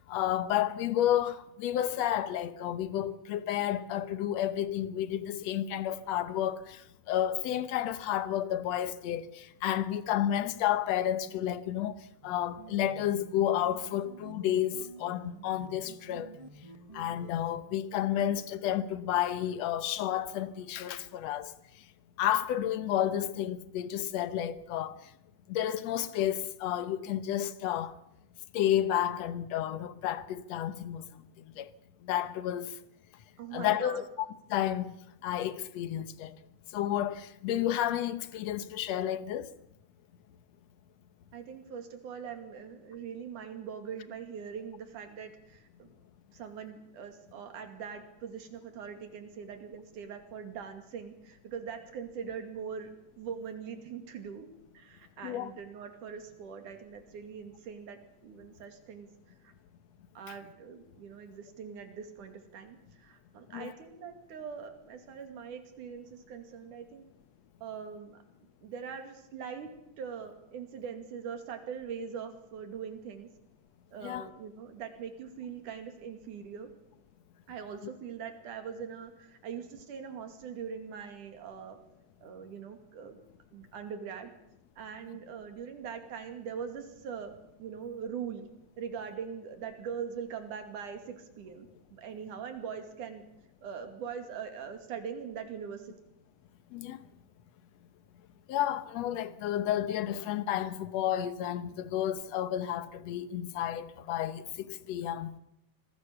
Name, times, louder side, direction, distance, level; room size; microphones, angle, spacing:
voice 1, 0.1-6.8 7.1-16.3 16.9-21.5 22.2-25.0 25.5-28.0 28.5-31.0 31.6-31.7 32.0-32.8 33.5-34.0 34.5-34.9 35.2-36.3 36.7-39.5 52.2-52.3 55.2-55.5 60.3-60.4 63.5-63.7 74.0-74.3 77.8-77.9 96.7-97.0 98.5-105.4, left 11 dB, 65° left, 2.1 m, -31 dB
sound 1, 12.2-17.6, right 4 dB, 20° right, 1.0 m, -50 dB
voice 2, 33.4-34.0 41.3-45.9 46.3-52.9 53.2-54.5 54.7-59.1 59.4-59.5 60.2-67.1 67.6-68.2 68.6-69.7 70.0-73.3 73.9-76.7 77.5-81.8 82.2-83.2 83.5-84.3 84.8-88.5 88.8-93.2 93.6-96.0, right 7 dB, 80° right, 3.9 m, -42 dB
26.0 x 19.5 x 6.9 m
omnidirectional pair, 3.5 m